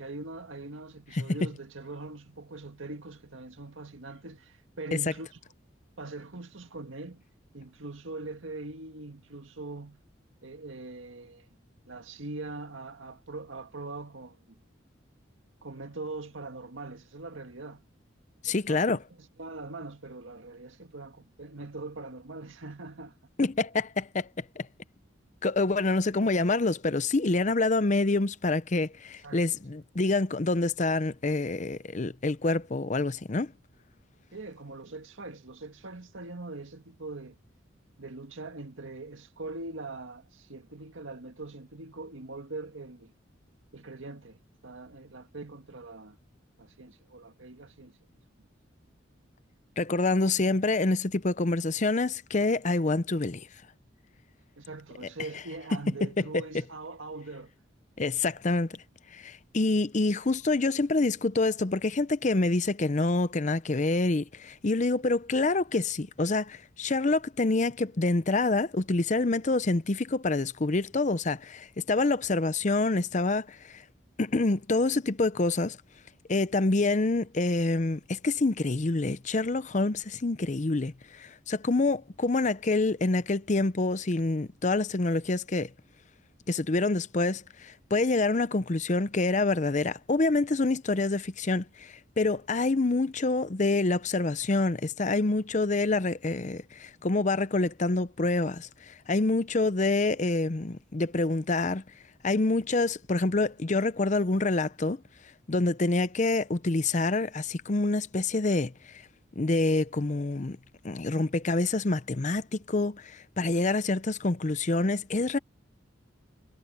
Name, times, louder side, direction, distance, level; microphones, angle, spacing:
voice 1, 0.0-5.3 6.0-7.2 7.5-10.0 10.4-11.5 11.9-14.6 15.6-17.8 18.4-23.3 29.2-29.6 34.3-37.4 38.0-43.1 43.7-46.2 46.6-48.0 54.6-57.5, right 2 dB, 80° right, 1.9 m, -42 dB
voice 2, 18.4-19.0 23.4-24.7 25.4-33.5 49.8-53.5 56.0-56.2 58.0-58.8 59.1-73.8 74.2-75.8 76.3-85.7 86.5-101.8 102.2-105.0 105.5-109.0 109.4-110.6 110.8-115.4, left 3 dB, 35° left, 0.6 m, -27 dB
head